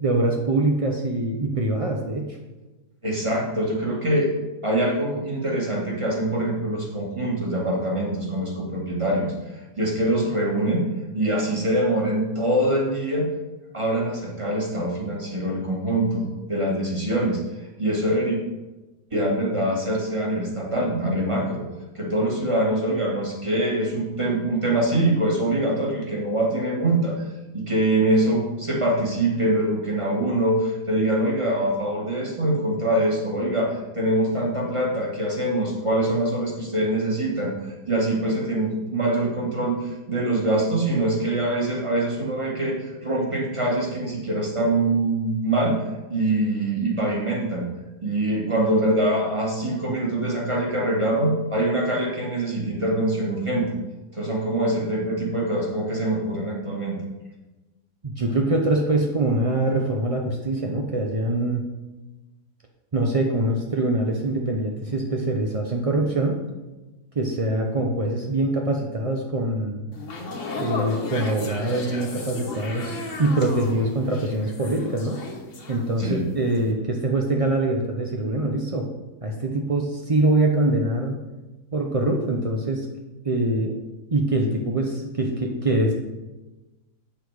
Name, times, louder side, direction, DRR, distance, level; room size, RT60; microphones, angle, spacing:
voice 1, 0.0-2.4 58.0-61.6 62.9-66.4 67.1-69.8 70.6-75.2 75.7-78.9 79.2-81.2 81.7-82.9 83.2-83.7 84.1-85.9, right 2 dB, 50° right, 1 dB, 0.4 m, -24 dB
voice 2, 3.0-4.3 4.6-9.3 9.8-10.8 11.1-13.3 13.7-17.4 17.8-18.4 19.1-21.6 21.9-27.3 27.5-37.5 37.9-45.8 46.1-47.6 48.0-53.8 54.1-57.0 76.0-76.2, right 1 dB, 20° right, -2 dB, 1.7 m, -24 dB
sound 1, 69.9-76.2 76.5-76.7, left 3 dB, 50° left, 1.4 m, -34 dB
8.1 x 6.7 x 4.8 m, 1.1 s
omnidirectional pair, 1.8 m